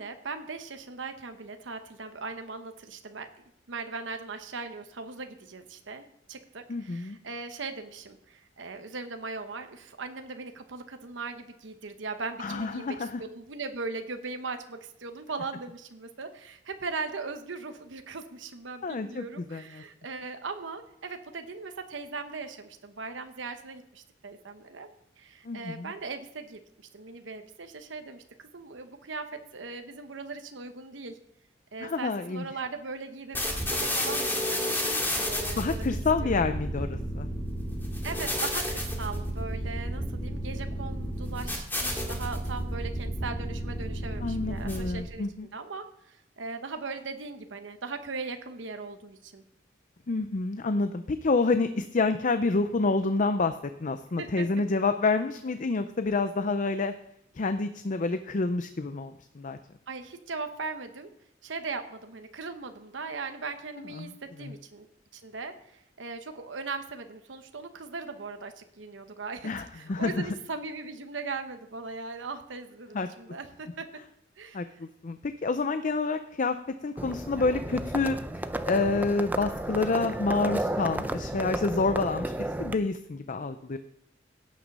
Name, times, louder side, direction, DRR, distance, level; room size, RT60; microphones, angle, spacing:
voice 1, 0.0-3.3 3.7-24.9 25.2-29.3 29.5-31.2 31.7-36.5 38.0-45.3 45.5-49.4 54.2-54.5 59.9-61.1 61.4-64.1 64.4-64.9 65.1-73.9 74.4-74.8, right 4 dB, 80° right, 7 dB, 0.9 m, -39 dB
voice 2, 6.7-7.2 12.4-13.2 18.8-19.8 25.4-25.9 31.8-32.4 35.6-37.3 44.2-45.5 50.1-56.9 57.3-59.6 64.0-64.1 64.4-64.5 69.4-70.3 72.9-73.1 74.5-76.6 76.8-83.8, left 3 dB, 45° left, 9 dB, 0.5 m, -28 dB
sound 1, 33.3-45.1, equal, 10° left, 2.2 m, -31 dB
Livestock farm animals working animals, 77.0-82.7, right 1 dB, 10° right, 0.5 m, -33 dB
17.0 x 6.4 x 5.4 m, 0.79 s
head